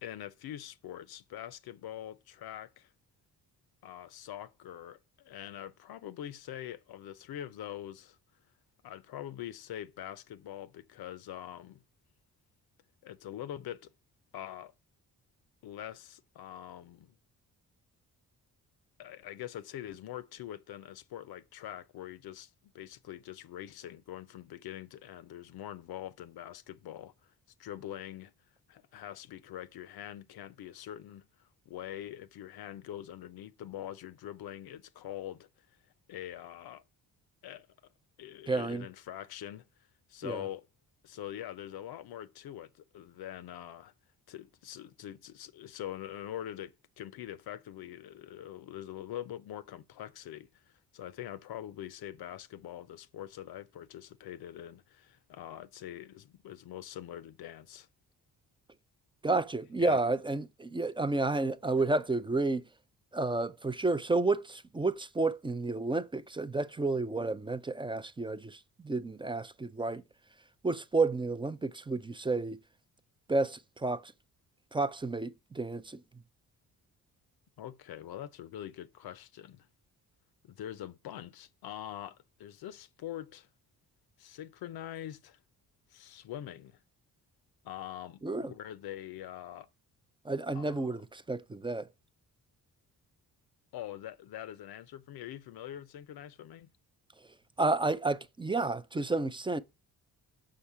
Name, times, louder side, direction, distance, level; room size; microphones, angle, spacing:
voice 1, 0.0-2.9 3.8-8.2 8.8-11.8 13.0-13.9 14.3-14.7 15.6-17.2 19.0-27.3 27.6-28.3 28.7-35.5 36.1-36.8 37.4-37.7 38.2-39.6 40.1-40.7 41.0-43.9 44.3-57.9 59.8-60.0 77.6-79.7 80.4-83.5 84.2-85.4 85.9-86.8 87.6-89.7 90.5-91.0 93.7-96.7, left 11 dB, 75° left, 0.7 m, -44 dB
voice 2, 38.5-38.9 40.2-40.4 59.2-62.6 63.1-70.0 70.6-72.6 73.3-74.1 74.7-76.0 88.2-88.5 90.2-91.9 97.6-99.6, right 3 dB, 15° right, 0.4 m, -31 dB
6.4 x 5.7 x 4.8 m
cardioid pair, 100°, 37 cm